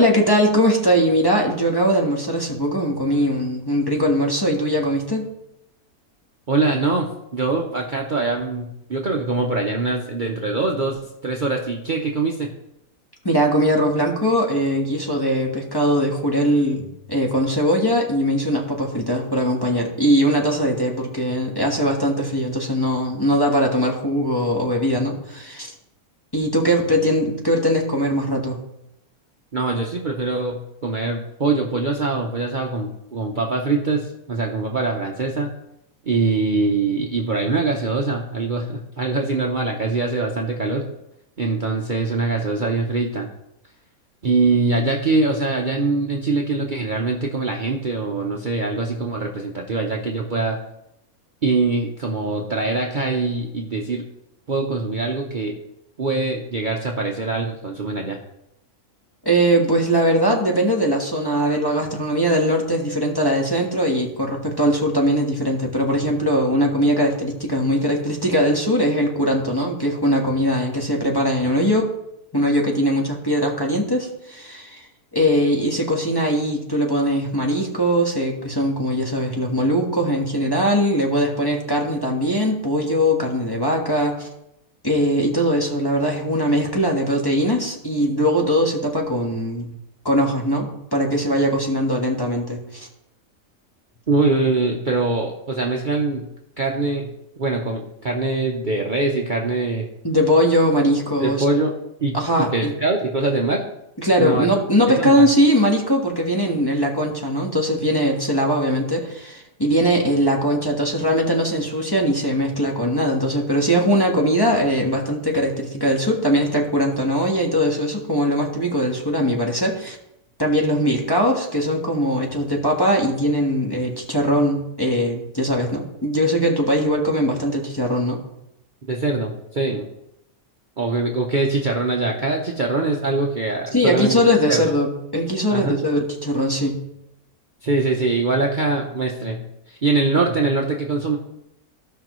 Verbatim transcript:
Hola, ¿qué tal? ¿Cómo estás? Y mira, yo acabo de almorzar hace poco, me comí un, un rico almuerzo y tú ya comiste. Hola, no, yo acá todavía, yo creo que como por allá en unas, dentro de dos, dos, tres horas. ¿Y qué, qué comiste? Mira, comí arroz blanco, eh, guiso de pescado de jurel eh, con cebolla y me hice unas papas fritas por acompañar. Y una taza de té porque hace bastante frío, entonces no, no da para tomar jugo o bebida, ¿no? ¿Y tú qué pretien- qué pretendes comer más rato? No, yo sí prefiero comer pollo, pollo asado, pollo asado con, con papas fritas, o sea, con papa a la francesa y, y por ahí una gaseosa, algo, algo así normal, acá sí hace bastante calor, entonces una gaseosa bien frita. Y allá que, o sea, allá en, en Chile, ¿qué es lo que generalmente come la gente? O no sé, algo así como representativo, allá que yo pueda y como traer acá y, y decir, puedo consumir algo que puede llegarse a parecer a algo que consumen allá. Eh, pues la verdad depende de la zona. A ver, la gastronomía del norte es diferente a la del centro y con respecto al sur también es diferente. Pero por ejemplo, una comida característica, muy característica del sur es el curanto, ¿no? Que es una comida en que se prepara en un hoyo, un hoyo que tiene muchas piedras calientes. Eh, y se cocina ahí, tú le pones mariscos, eh, que son como ya sabes, los moluscos en general, le puedes poner carne también, pollo, carne de vaca, eh, y todo eso. La verdad es una mezcla de proteínas y luego todo se tapa con, con hojas, ¿no? Para que se vaya cocinando lentamente. Uy, uy, uy, pero, o sea, mezclan carne, bueno, con carne de res y carne de, De pollo, de mariscos, pollo y, y ajá, y pescados y cosas de mar. claro, No, no, no eso pescado en acá. sí, marisco, porque viene en, en la concha, ¿no? Entonces viene, se lava obviamente, y viene en la concha, entonces realmente no se ensucia ni se mezcla con nada. Entonces, pero sí es una comida eh, bastante característica del sur. También está el curanto en olla y todo eso, eso es como lo más típico del sur a mi parecer. También los milcaos, que son como hechos de papa y tienen eh, chicharrón, eh, ya sabes, ¿no? Yo sé que en tu país igual comen bastante chicharrón, ¿no? De cerdo, sí. O, o qué es chicharrón allá. Cada chicharrón es algo que ah, Sí, aquí solamente solo es es de de cerdo. cerdo, aquí solo es de Ajá. cerdo el chicharrón, sí. Sí, sí, sí, igual acá, muestre. Y en el norte, en el norte, ¿qué consumen?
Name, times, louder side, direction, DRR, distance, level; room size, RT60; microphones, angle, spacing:
voice 1, 0.0-5.3 13.2-25.7 26.3-28.6 59.2-71.9 72.3-74.8 75.1-84.3 84.8-89.8 90.0-92.9 100.0-101.4 102.1-102.7 104.0-120.0 120.4-128.2 133.7-136.8, equal, 15° left, -1 dB, 1.3 m, -20 dB
voice 2, 6.5-12.5 29.5-35.5 36.1-40.8 41.4-43.3 44.2-50.6 51.4-54.0 54.5-55.6 56.0-58.2 94.1-96.3 96.6-97.1 97.4-99.9 101.2-101.7 102.0-103.6 104.2-104.5 104.9-105.2 128.9-129.8 130.8-134.7 135.5-135.8 137.6-141.2, right 3 dB, 40° right, 0 dB, 0.8 m, -23 dB
15.5 x 5.8 x 3.1 m, 0.84 s
omnidirectional pair, 1.6 m